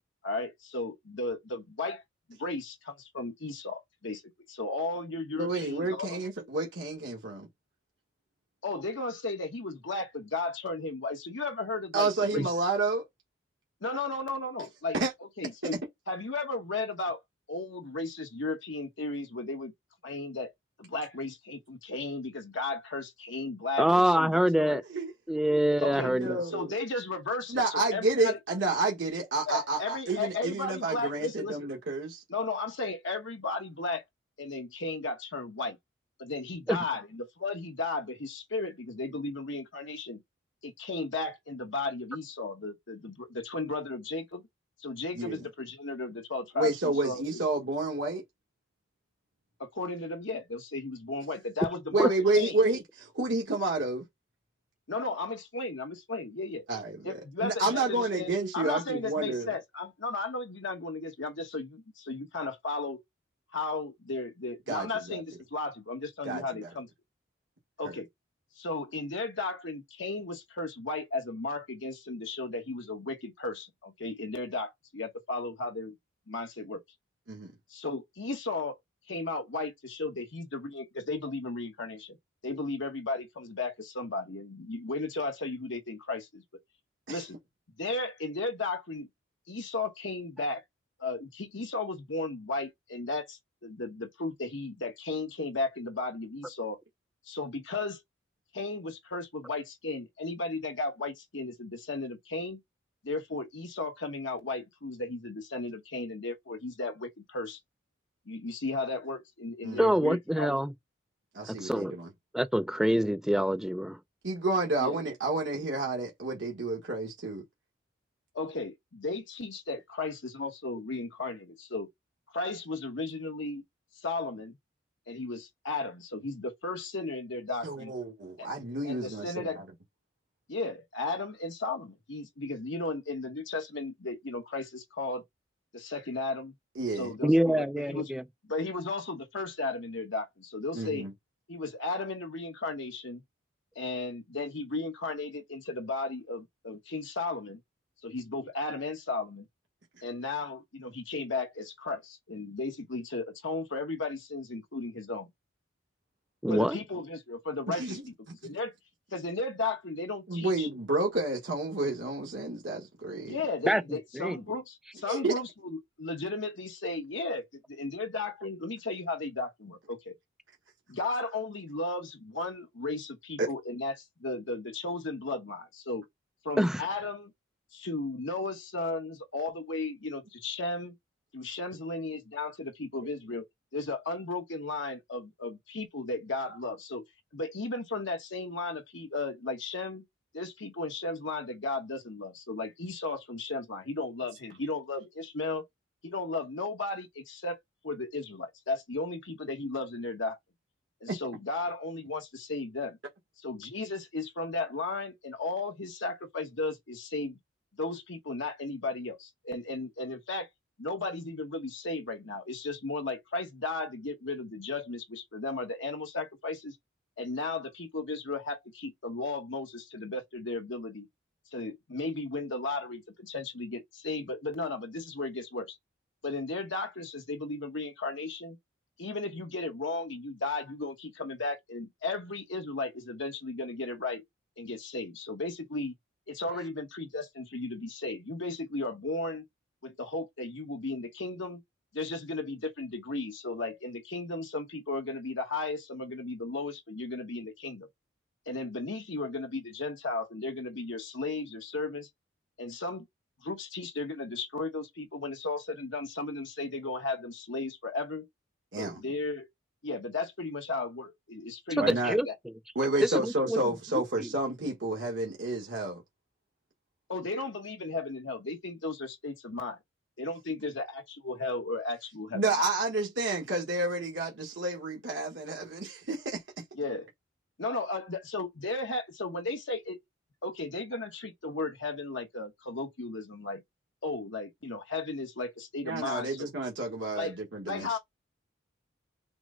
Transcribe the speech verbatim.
All right. So the the white race comes from Esau, basically. So all your Europeans. Wait, where Cain? Where Cain came from? Oh, they're gonna say that he was black, but God turned him white. So you ever heard of? Like, oh, so he mulatto? No, no, no, no, no, no. Like, okay, so have you ever read about old racist European theories where they would claim that the black race came from Cain because God cursed Cain black? Oh, I heard that. Yeah, okay, I heard that. So they just reverse it. No, so I get it. No, I get it. I, I, I, every, even, even if I granted listen, them the curse. No, no, I'm saying everybody black, and then Cain got turned white. But then he died. In the flood, he died. But his spirit, because they believe in reincarnation, it came back in the body of Esau, the the, the, the twin brother of Jacob. So Jacob yeah. is the progenitor of the twelve tribes. Wait, so was Esau born white? According to them, yeah. They'll say he was born white. That that was the Wait, wait, wait. Where he, who did he come out of? No, no, I'm explaining. I'm explaining. Yeah, yeah. All right, if, no, I'm not going against you. I'm not I'm saying this wondering. makes sense. I'm, no, no, I know you're not going against me. I'm just so you so you kind of follow how they're, they're no, I'm not saying this is logical. I'm just telling you how they come to it. Okay. So in their doctrine, Cain was cursed white as a mark against him to show that he was a wicked person. Okay. In their doctrine. So you have to follow how their mindset works. Mm-hmm. So Esau came out white to show that he's the re because they believe in reincarnation. They believe everybody comes back as somebody. And you, wait until I tell you who they think Christ is. But listen, their in their doctrine, Esau came back. Uh, he, Esau was born white, and that's the, the, the proof that he that Cain came back in the body of Esau. So because Cain was cursed with white skin, anybody that got white skin is a descendant of Cain. Therefore, Esau coming out white proves that he's a descendant of Cain, and therefore he's that wicked person. You you see how that works? In, in no, what the hell? I'll that's some that's some crazy theology, bro. Keep going, though. Yeah. I want to I want to hear how they what they do with Christ too. Okay, they teach that Christ is also reincarnated. So Christ was originally Solomon, and he was Adam. So he's the first sinner in their doctrine. Oh, and, I knew you was going to say that, Adam. Yeah, Adam and Solomon. He's because you know in, in the New Testament that you know Christ is called the second Adam. Yeah, so yeah, say, yeah, he was, yeah. But he was also the first Adam in their doctrine. So they'll mm-hmm. say he was Adam in the reincarnation, and then he reincarnated into the body of, of King Solomon. So he's both Adam and Solomon. And now, you know, he came back as Christ and basically to atone for everybody's sins, including his own. For what? The people of Israel, for the righteous people. Because in their, because in their doctrine, they don't teach. Wait, Broker atoned for his own sins? That's great. Yeah. They, That's they, some groups some groups will legitimately say, yeah, in their doctrine, let me tell you how they doctrine work. Okay. God only loves one race of people, and that's the, the, the chosen bloodline. So from Adam to Noah's sons, all the way, you know, to Shem, through Shem's lineage down to the people of Israel, there's an unbroken line of, of people that God loves. So, but even from that same line of people, uh, like Shem, there's people in Shem's line that God doesn't love. So, like Esau's from Shem's line, he don't love him. He don't love Ishmael. He don't love nobody except for the Israelites. That's the only people that he loves in their doctrine. And so God only wants to save them. So Jesus is from that line, and all his sacrifice does is save those people, not anybody else. And and and in fact, nobody's even really saved right now. It's just more like Christ died to get rid of the judgments, which for them are the animal sacrifices. And now the people of Israel have to keep the law of Moses to the best of their ability to maybe win the lottery to potentially get saved. But but no, no, but this is where it gets worse. But in their doctrine, since they believe in reincarnation, even if you get it wrong and you die, you're going to keep coming back. And every Israelite is eventually going to get it right and get saved. So basically, it's already been predestined for you to be saved. You basically are born with the hope that you will be in the kingdom. There's just going to be different degrees. So like in the kingdom, some people are going to be the highest, some are going to be the lowest, but you're going to be in the kingdom. And then beneath you are going to be the Gentiles, and they're going to be your slaves, your servants. And some groups teach they're going to destroy those people when it's all said and done. Some of them say they're going to have them slaves forever. Yeah. They're Yeah, but that's pretty much how it works. It's pretty much like that. Wait, wait. So, so, so, so, for some people, heaven is hell. Oh, they don't believe in heaven and hell. They think those are states of mind. They don't think there's an actual hell or actual heaven. No, I understand because they already got the slavery path in heaven. Yeah. No, no. Uh, th- so they're ha- so when they say it, okay, they're gonna treat the word heaven like a colloquialism, like oh, like you know, heaven is like a state of mind. No, they're so, just gonna talk about like, a different dimension. Like how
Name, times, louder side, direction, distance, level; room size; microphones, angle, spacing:
voice 1, 0.2-2.0 2.3-4.2 4.5-6.2 8.6-12.5 13.8-15.0 15.4-15.8 16.1-17.2 17.5-19.7 20.0-20.5 20.8-24.8 25.8-26.1 26.5-28.4 29.5-31.7 32.3-34.0 34.4-35.8 36.2-40.2 40.6-44.4 44.8-47.4 49.6-52.6 54.9-56.6 57.0-63.0 63.5-66.9 67.8-68.1 68.6-76.0 76.3-76.8 77.7-78.8 79.1-82.2 82.4-86.4 87.1-87.4 87.8-89.1 89.5-90.6 91.0-96.8 97.3-98.0 98.5-102.6 103.0-107.6 108.3-110.5 114.8-115.0 118.3-121.9 122.3-123.6 124.0-124.6 125.1-127.9 128.4-128.5 128.8-129.6 130.5-135.2 135.7-136.5 137.0-138.1 138.5-141.1 141.5-143.2 143.7-147.6 148.0-149.4 150.0-155.3 156.5-158.0 158.4-158.7 159.1-160.7 163.2-170.1 170.9-176.1 176.4-177.3 177.7-180.9 181.3-183.4 183.7-187.0 187.3-190.0 190.3-195.6 196.0-197.6 197.8-200.4 201.0-203.0 203.4-207.4 207.8-210.5 210.8-216.8 217.2-221.1 221.5-225.8 226.2-228.6 229.0-234.2 234.6-235.9 236.3-239.4 239.8-241.6 241.9-247.9 248.5-252.1 252.6-253.1 253.4-258.3 258.8-259.5 259.8-262.3 267.1-269.8 270.2-272.4 276.8-277.1 277.6-280.0 280.4-283.6 284.0-286.5 287.1-287.4 287.7-288.0, left 3 dB, 80° left, 1.2 m, -35 dB
voice 2, 5.4-7.5 11.9-13.0 14.9-15.1 24.9-25.1 25.9-26.7 27.5-32.2 45.1-45.4 46.5-48.2 51.9-54.1 56.7-59.5 64.7-65.2 66.2-66.7 67.8-67.9 77.3-77.5 87.1-87.2 109.6-110.0 111.3-112.1 114.2-117.4 127.6-129.6 136.7-137.1 140.7-141.1 157.7-158.0 158.4-158.5 160.3-163.4 165.1-165.3 173.4-173.5 201.1-201.2 258.7-259.0 261.8-262.2 262.7-266.0 272.3-276.4 285.8-288.0, right 2 dB, 75° right, 1.4 m, -30 dB
voice 3, 23.8-24.8 25.3-26.4 36.7-36.8 52.0-52.1 109.8-110.7 111.5-111.9 112.3-114.0 137.2-138.2 156.4-156.8 163.7-163.8 164.1-164.4 176.6-176.8 261.8-262.3 263.0-263.6 264.2-264.3, equal, ahead, 0.4 m, -25 dB
5.8 x 2.1 x 3.8 m
head